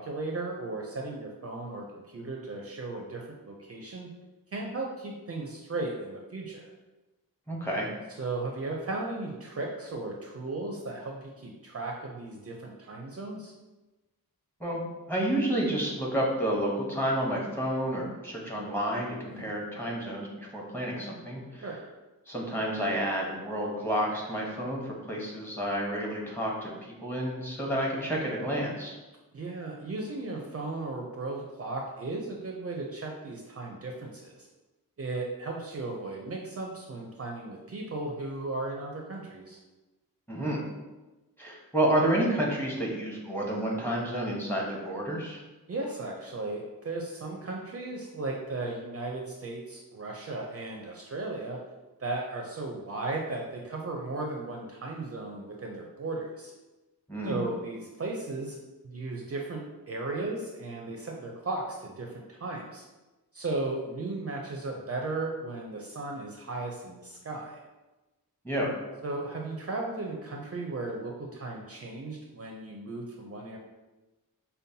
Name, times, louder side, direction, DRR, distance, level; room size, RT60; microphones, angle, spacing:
voice 1, 0.0-4.1 4.5-6.7 8.1-13.5 19.3-19.5 21.6-21.8 29.3-34.5 35.0-39.6 45.7-51.6 52.0-56.5 57.2-62.8 63.3-67.6 69.0-73.6, right 2 dB, 45° right, 0 dB, 0.4 m, -36 dB
voice 2, 7.5-7.9 14.6-14.8 15.1-21.7 22.3-26.7 27.0-29.0 40.3-40.6 41.4-45.4 57.1-57.5 68.4-68.7, right 1 dB, 5° left, -3 dB, 0.8 m, -30 dB
5.2 x 2.1 x 2.7 m, 1.1 s
wide cardioid pair, 100°, 35 cm